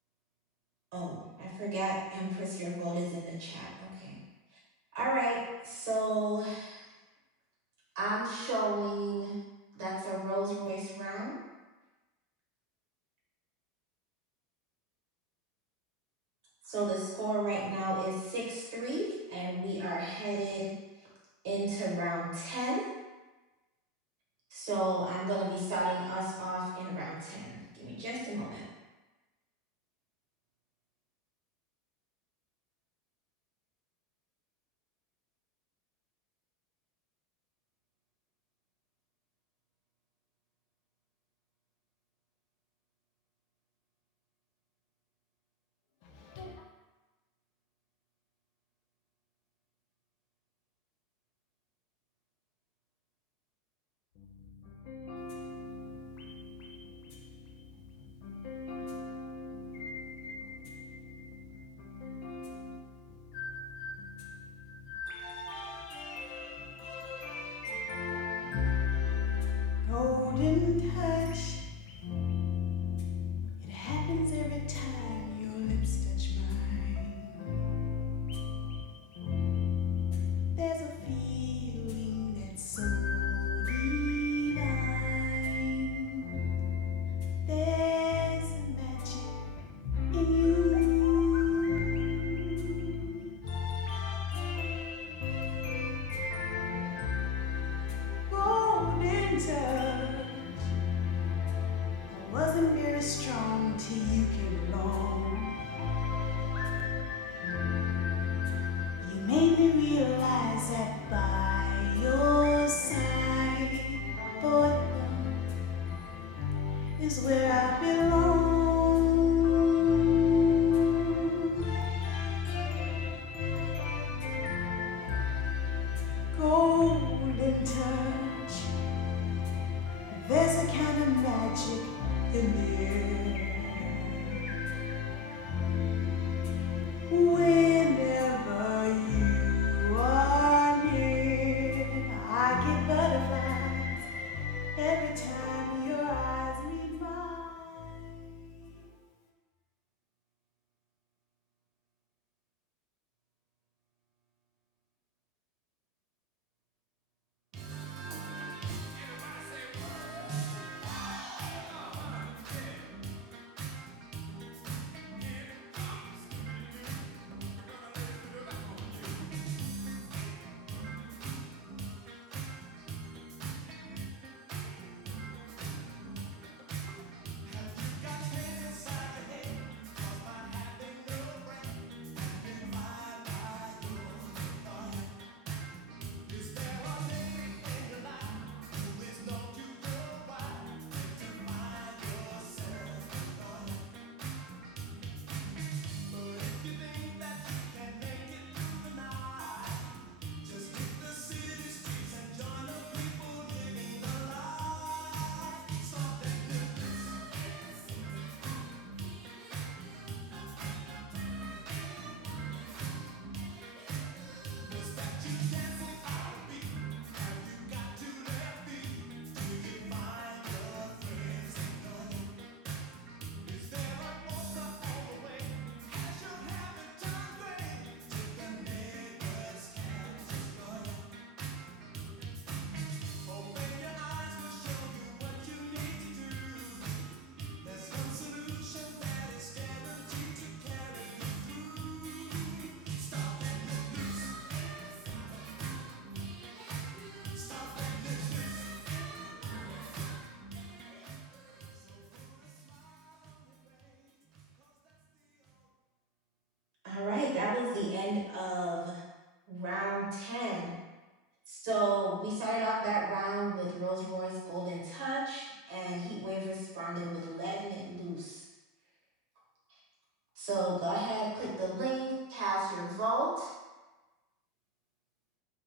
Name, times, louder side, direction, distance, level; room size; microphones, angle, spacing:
voice 1, 0.9-4.2 4.9-6.9 7.9-9.4 9.7-11.4 16.6-20.7 21.4-22.9 24.5-28.6 256.8-259.0 259.5-260.7 261.5-268.4 270.4-273.5, right 1 dB, 70° right, 1.1 m, -33 dB
voice 2, 46.2-46.6 54.2-148.9, left 5 dB, 65° left, 0.5 m, -30 dB
sound 1, 114.9-116.1 116.6-116.7 116.9-117.3 118.0-130.0, right 5 dB, 5° right, 0.8 m, -49 dB
voice 3, 157.5-255.0 255.4-255.7, right 4 dB, 45° right, 0.7 m, -40 dB
2.6 x 2.3 x 3.2 m
supercardioid pair, 125°, 0 cm